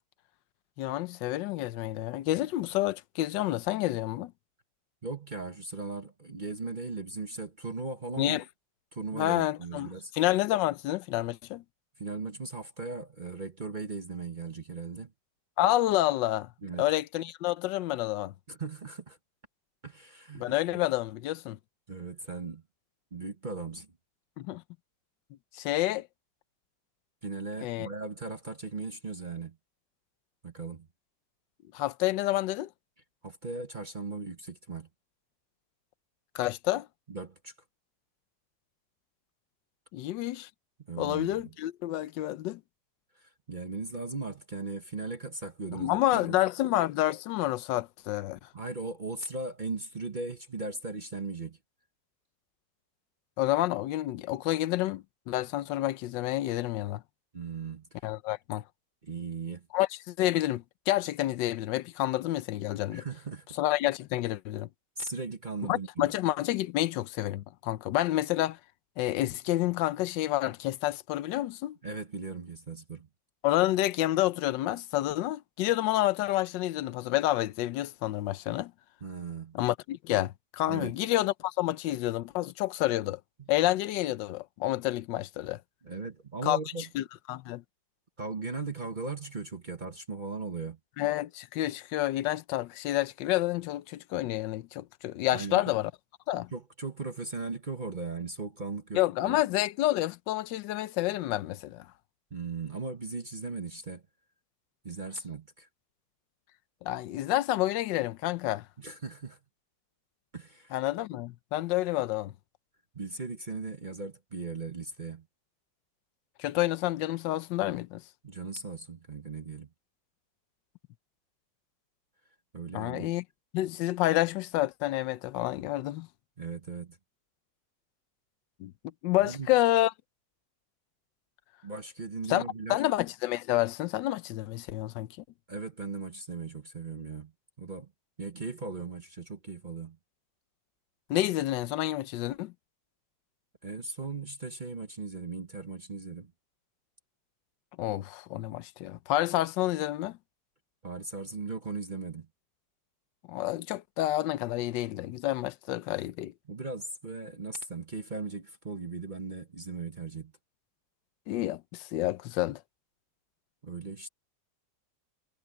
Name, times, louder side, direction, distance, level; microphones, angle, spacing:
voice 1, 0.8-4.3 8.2-8.4 9.1-9.9 10.1-11.6 15.6-16.5 16.8-18.3 20.3-21.6 24.4-24.6 25.5-26.1 27.6-27.9 31.7-32.7 36.3-36.9 39.9-40.5 41.0-42.6 45.7-48.4 53.4-57.0 58.0-58.6 59.7-63.0 63.6-64.7 65.7-68.6 69.0-71.8 73.4-78.7 79.5-83.2 83.5-85.6 86.4-86.6 86.9-87.6 91.0-95.9 96.3-96.5 98.9-101.9 106.8-108.7 110.7-112.3 116.4-118.0 122.7-123.2 123.5-126.1 128.6-128.7 129.0-129.9 132.3-132.4 132.7-135.1 141.1-142.5 147.8-150.2 153.3-156.3 161.3-162.6, left 15 dB, 85° left, 1.3 m, -29 dB
voice 2, 5.0-8.4 8.9-10.1 12.0-15.1 16.6-16.8 18.5-19.2 19.8-20.8 21.9-22.6 23.1-23.9 27.2-29.6 30.4-30.9 33.2-34.9 37.1-37.5 40.9-41.5 43.2-46.4 48.5-51.6 57.3-57.9 59.0-59.7 62.9-63.6 65.0-66.1 71.8-73.1 79.0-79.6 80.7-81.0 83.4-83.5 85.8-86.9 88.2-90.8 95.3-95.6 96.5-99.4 102.3-104.0 104.8-105.7 108.8-109.4 110.3-110.8 112.9-115.3 118.2-119.7 122.5-123.1 126.4-127.0 129.2-129.5 131.6-132.8 135.5-137.3 137.6-137.9 138.2-140.0 143.6-146.3 150.8-152.3 156.5-160.3 163.6-164.1, right 4 dB, 30° right, 1.1 m, -38 dB
omnidirectional pair, 1.9 m